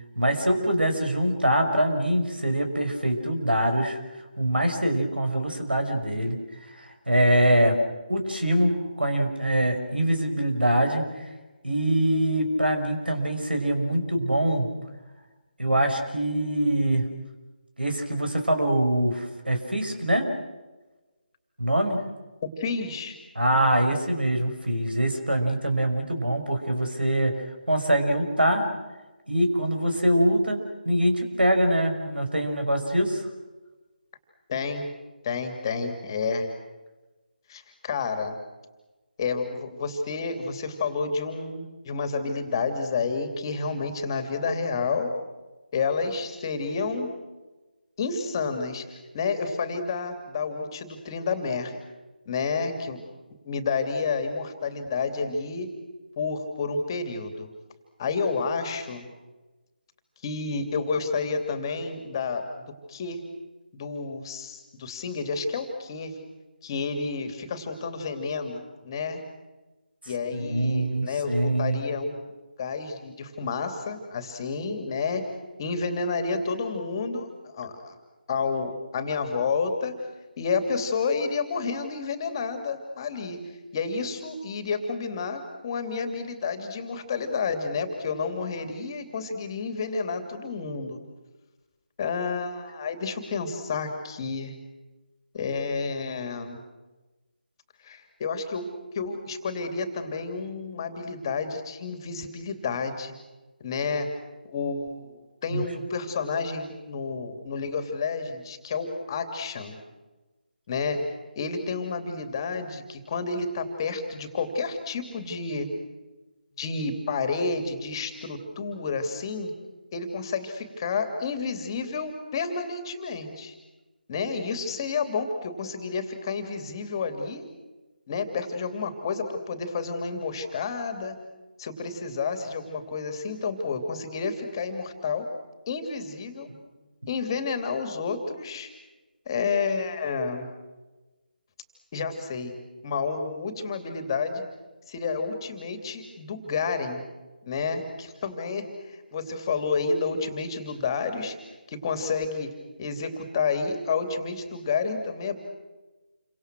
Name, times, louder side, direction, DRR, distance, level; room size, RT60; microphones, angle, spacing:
voice 1, 0.2-4.0 4.4-6.4 6.7-7.8 8.1-11.0 11.6-14.7 15.6-17.1 17.8-20.3 21.6-22.0 23.4-27.3 27.7-28.7 29.3-33.3 70.3-71.8 105.5-105.6 136.5-136.6, right 1 dB, 85° right, 5 dB, 5.7 m, -24 dB
voice 2, 22.6-23.2 34.5-34.9 35.2-36.5 37.5-38.4 39.2-45.1 45.7-47.1 48.0-51.7 52.3-53.0 53.4-55.7 56.2-57.5 58.0-59.1 60.2-63.2 63.7-66.1 66.6-69.2 70.1-72.2 72.6-75.3 75.6-77.9 78.3-79.9 80.4-83.4 83.7-91.0 92.0-94.5 95.3-96.6 97.8-98.7 98.9-103.1 103.6-104.1 104.5-109.8 110.7-111.0 111.4-115.7 116.6-119.5 119.9-123.5 124.1-127.4 128.1-131.2 131.6-135.3 135.7-136.5 137.1-138.7 139.3-140.5 141.9-142.5 142.8-144.4 144.9-147.0 147.4-151.4 151.7-152.5 152.8-155.4, left 4 dB, 25° left, 7 dB, 2.9 m, -30 dB
29.5 x 25.5 x 6.3 m, 1.2 s
figure-of-eight pair, 155°, 5 cm